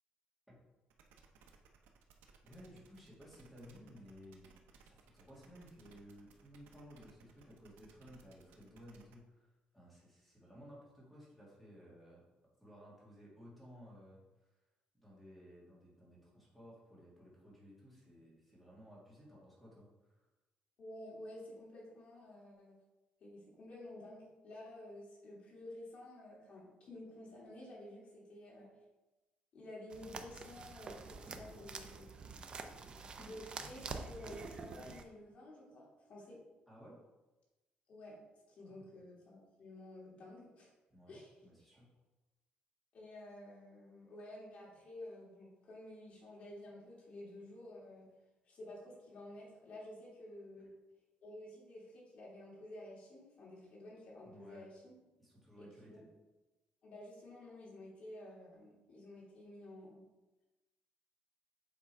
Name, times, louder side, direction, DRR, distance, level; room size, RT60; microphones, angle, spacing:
sound 1, 0.9-9.2, right 5 dB, 90° right, 0.7 m, -63 dB
voice 1, 2.4-4.5 4.8-9.5 9.7-12.2 12.6-14.2 15.0-20.3 36.7-37.0 38.6-38.9 40.9-41.9 54.2-54.7 55.2-56.1, equal, ahead, -6 dB, 2.0 m, -57 dB
voice 2, 20.8-22.8 23.2-28.7 29.5-32.1 33.2-36.4 37.9-38.2 38.5-40.7 41.1-41.3 42.9-48.1 48.4-50.7 51.2-54.9 55.6-56.0 56.8-60.0, left 1 dB, 45° left, -5 dB, 2.2 m, -52 dB
sound 2, 29.9-35.0, right 4 dB, 30° right, 0.5 m, -47 dB
7.3 x 3.6 x 4.5 m, 1.1 s
cardioid pair, 165°, 3 cm